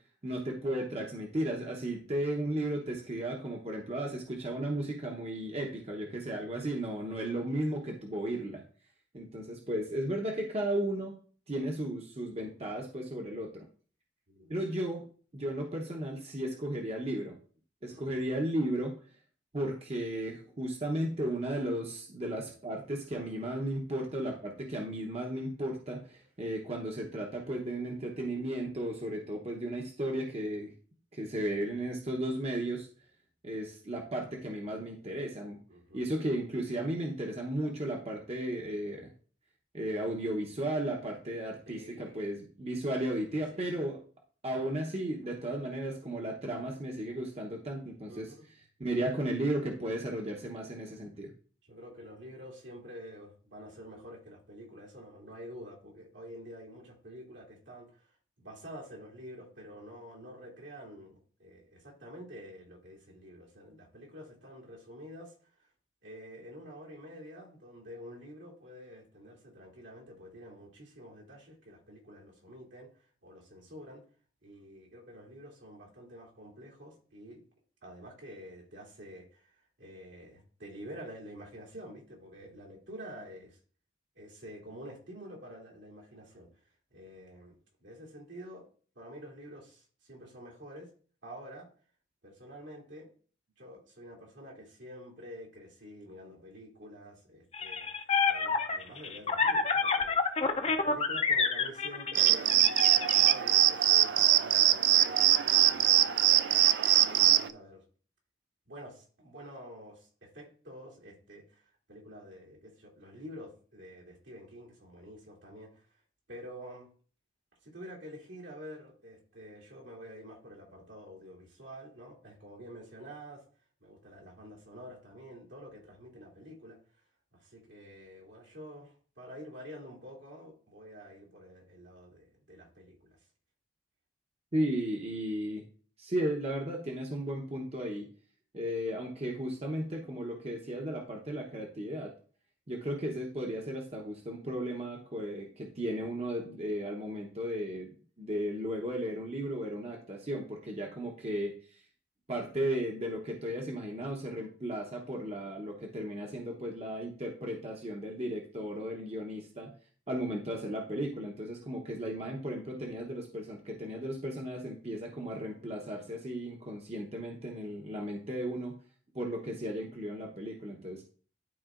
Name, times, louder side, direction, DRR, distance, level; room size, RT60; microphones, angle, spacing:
voice 1, 0.2-8.6 9.1-11.1 11.5-13.6 14.5-15.0 15.3-17.4 17.8-18.9 19.5-30.7 31.1-32.9 33.4-35.6 35.9-39.1 39.7-44.0 44.4-48.3 48.8-51.3 134.5-135.6 136.0-138.1 138.5-142.1 142.7-147.9 148.2-151.8 152.3-159.7 160.1-168.8 169.1-171.0, right 1 dB, 35° right, 0 dB, 0.9 m, -35 dB
voice 2, 17.8-18.3 35.7-36.0 41.7-42.4 43.5-43.6 48.1-48.4 51.6-65.7 66.0-74.0 74.4-77.4 77.8-83.6 84.1-86.5 86.9-88.7 88.9-90.9 91.2-91.7 92.2-93.1 93.6-100.2 100.6-106.7 107.0-107.8 108.7-115.9 116.3-116.9 117.6-123.4 123.8-126.8 127.3-133.2, equal, 80° right, -2 dB, 2.6 m, -48 dB
sound 1, 97.5-103.3, left 5 dB, 35° left, 0.6 m, -28 dB
sound 2, 102.2-107.5, right 12 dB, 65° right, 0.4 m, -23 dB
12.0 x 4.3 x 2.5 m, 0.42 s
head